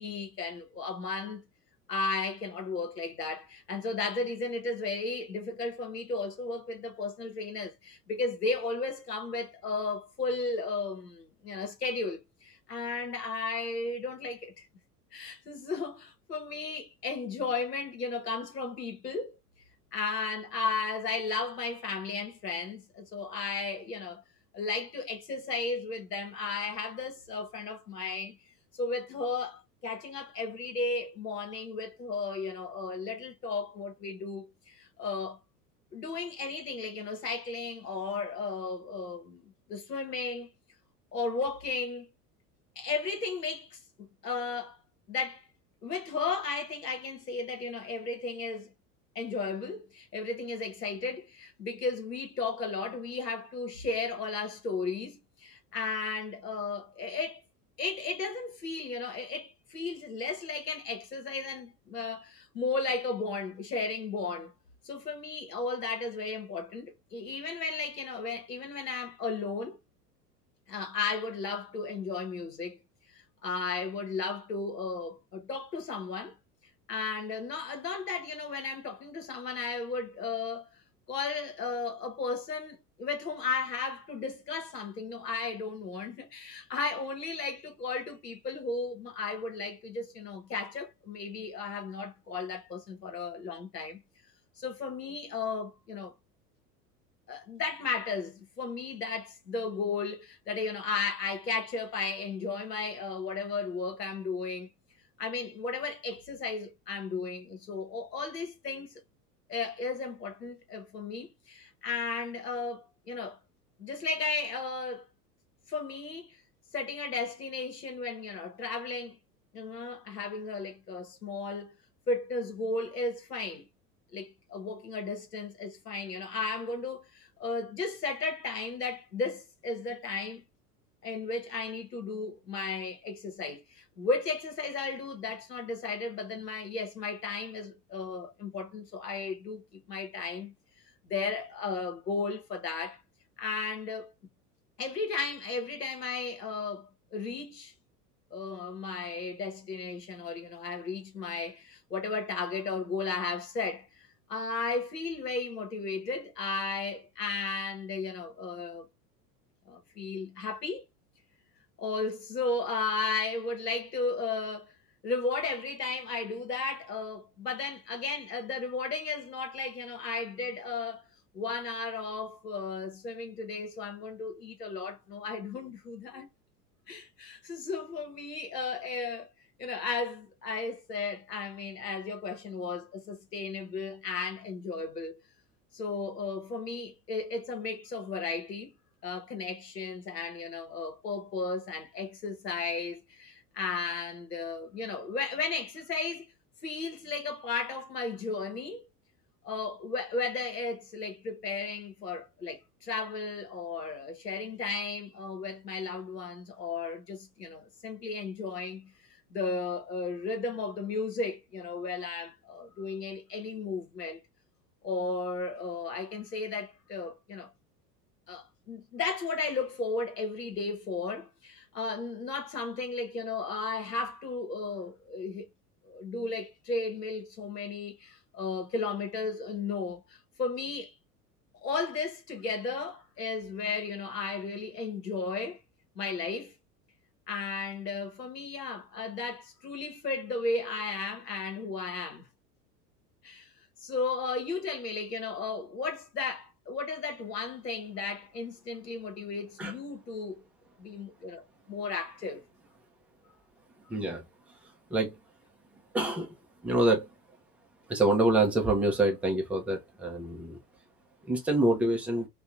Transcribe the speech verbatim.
week and a month. I cannot work like that. And so that's the reason it is very difficult for me to also work with the personal trainers, because they always come with a full um, you know schedule, and I don't like it. So for me, enjoyment, you know, comes from people. And as I love my family and friends, so I, you know, like to exercise with them. I have this uh, friend of mine, so with her, catching up every day morning with her, you know, a little talk, what we do, uh, doing anything like, you know, cycling or uh, um, the swimming or walking, everything makes uh, that with her, I think I can say that, you know, everything is enjoyable, everything is excited, because we talk a lot, we have to share all our stories. And uh, it it it doesn't feel, you know, it, it feels less like an exercise and uh, more like a bond, sharing bond. So for me, all that is very important. E- even when, like, you know, when even when I'm alone, uh, I would love to enjoy music. I would love to uh, talk to someone. And uh, not not that, you know, when I'm talking to someone, I would uh, call uh, a person with whom I have to discuss something. No, I don't want. I only like to call to people whom I would like to just, you know, catch up. Maybe I have not called that person for a long time. So for me, uh, you know, uh, that matters for me. That's the goal, that, you know, i i catch up, I enjoy my uh, whatever work I'm doing, I mean whatever exercise I'm doing. So all, all these things uh, is important uh, for me. And uh, you know, just like I uh, for me, setting a destination when, you know, traveling, you know, having a like a small fitness goal is fine. Like uh, walking a distance is fine. You know, I am going to uh, just set a time that this is the time in which I need to do my exercise. Which exercise I'll do, that's not decided, but then my, yes, my time is uh, important. So I do keep my time there, uh, goal for that. And uh, every time every time I uh, reach uh, my destination, or, you know, I have reached my whatever target or goal I have set, I feel very motivated. I and you know uh, uh, feel happy. Also, I would like to uh, reward every time I do that. Uh, but then again, uh, the rewarding is not like, you know, I did a one hour of uh, swimming today, so I'm going to eat a lot. No, I don't do that. So for me, uh, uh, you know, as I said, I mean, as your question was, uh, sustainable and enjoyable. So uh, for me, i- it's a mix of variety, uh, connections, and, you know, uh, purpose and exercise. And uh, you know, when, when exercise feels like a part of my journey, uh, wh- whether it's like preparing for like travel, or uh, sharing time uh, with my loved ones, or just, you know, simply enjoying the uh, rhythm of the music, you know, while I'm uh, doing any, any movement. Or uh, I can say that, uh, you know, uh, that's what I look forward every day for. Uh, not something like, you know, I have to uh, do like treadmill so many uh, kilometers. Uh, no, for me, all this together is where, you know, I really enjoy my life. And uh, for me, yeah, uh, that's truly fit the way I am and who I am. So uh, you tell me, like, you know, uh, what's that? What is that one thing that instantly motivates you to be, you know, more active? Yeah, like, you know that it's a wonderful answer from your side. Thank you for that. And instant motivation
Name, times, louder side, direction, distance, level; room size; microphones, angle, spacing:
voice 1, 0.0-1.4 1.9-14.7 15.1-19.3 19.9-24.2 24.5-28.4 28.7-35.4 35.9-40.5 41.1-42.1 42.8-44.8 45.1-45.5 45.8-48.7 49.1-57.4 57.8-64.5 64.8-69.8 70.7-72.8 73.1-76.4 76.9-80.7 81.1-94.0 94.6-96.1 97.3-104.7 105.2-108.9 109.5-113.4 113.8-115.0 115.7-116.4 116.7-119.2 119.5-121.7 122.1-123.7 124.1-130.4 131.0-140.5 141.0-143.0 143.4-144.1 144.8-147.7 148.3-158.9 159.7-160.8 161.8-164.7 165.0-171.0 171.3-176.3 176.9-179.3 179.6-185.2 185.7-188.7 189.0-196.3 196.6-198.8 199.4-208.9 209.3-214.2 214.8-217.5 218.3-225.5 225.8-230.9 231.6-235.6 236.0-236.5 237.3-242.3 243.2-243.5 243.8-250.4 250.8-252.4, left 4 dB, 80° left, 0.9 m, -34 dB
voice 2, 253.9-254.3 254.9-255.2 255.9-256.3 256.6-257.1 257.9-260.6 261.3-262.3, right 2 dB, 5° right, 0.4 m, -26 dB
2.6 x 2.3 x 2.3 m
figure-of-eight pair, 80°, 47 cm